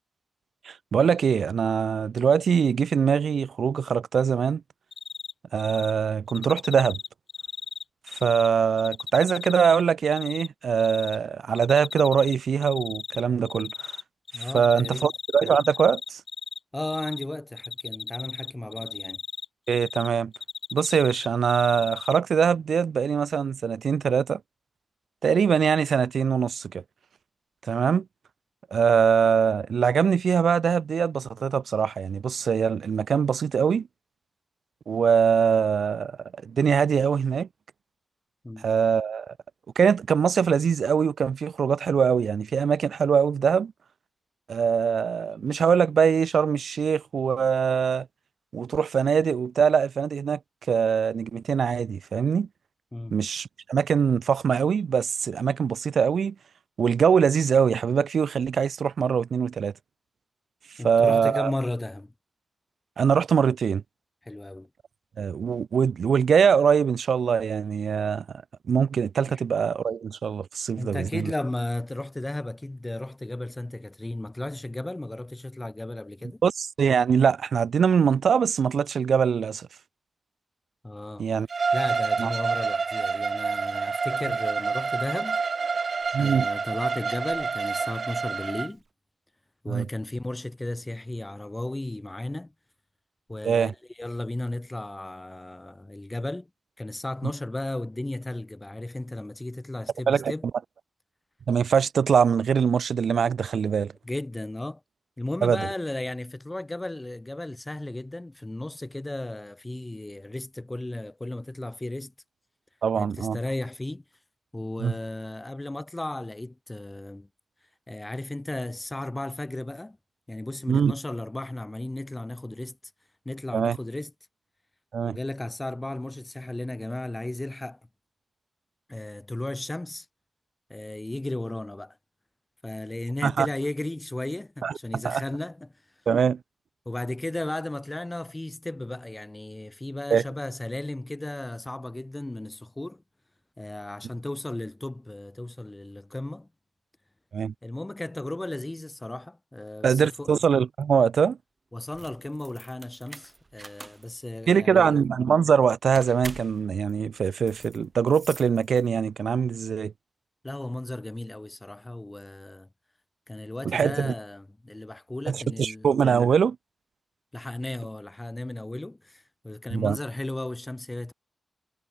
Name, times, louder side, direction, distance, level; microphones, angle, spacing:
voice 1, 0.6-4.6 5.5-7.0 8.1-14.0 14.3-16.2 19.7-20.3 20.7-24.4 25.2-26.8 27.7-28.0 28.7-33.9 34.9-36.1 36.4-37.5 38.6-39.3 39.8-43.7 44.5-48.1 48.5-50.4 50.7-52.5 53.1-56.3 56.8-59.7 60.8-61.5 63.0-63.8 65.2-68.2 68.7-71.3 76.4-79.7 81.2-81.5 82.2-82.3 86.1-86.5 89.7-89.9 93.4-93.7 100.1-100.3 101.5-103.9 105.4-105.6 112.8-113.4 114.8-114.9 120.7-120.9 123.5-123.8 124.9-125.2 133.2-133.5 134.6-135.2 136.1-136.4 140.1-140.2 147.3-147.5 149.8-151.4 154.5-159.9 163.6-164.1 165.3-166.6 169.7-170.0, right 7 dB, 85° right, 0.7 m, -23 dB
Cricket, 4.9-5.3 5.6-5.9 6.3-8.5 8.8-10.5 10.8-11.2 11.6-12.4 12.6-14.0 14.3-16.6 16.8-17.2 17.6-20.1 20.3-22.2, left 5 dB, 55° left, 6.5 m, -36 dB
voice 2, 14.3-15.1 16.7-19.2 38.4-38.6 52.9-53.2 60.8-62.1 64.2-64.7 69.3-69.4 70.8-76.4 80.8-81.3 81.7-85.4 86.2-88.8 89.6-92.5 93.3-96.5 96.8-100.4 104.0-104.8 105.2-112.1 113.0-114.0 114.5-117.3 117.9-120.0 120.3-122.8 123.2-124.1 125.1-127.8 128.9-130.1 130.7-132.0 132.6-135.7 136.8-143.0 143.6-146.5 147.6-150.3 151.7-155.0 160.4-162.7 163.3-165.9 167.3-171.1, left 1 dB, 15° left, 6.8 m, -35 dB
Bowed string instrument, 81.5-88.7, right 5 dB, 50° right, 1.7 m, -28 dB
sound 1, 151.9-159.2, right 3 dB, 30° right, 6.8 m, -45 dB
wide cardioid pair, 130°, 0 cm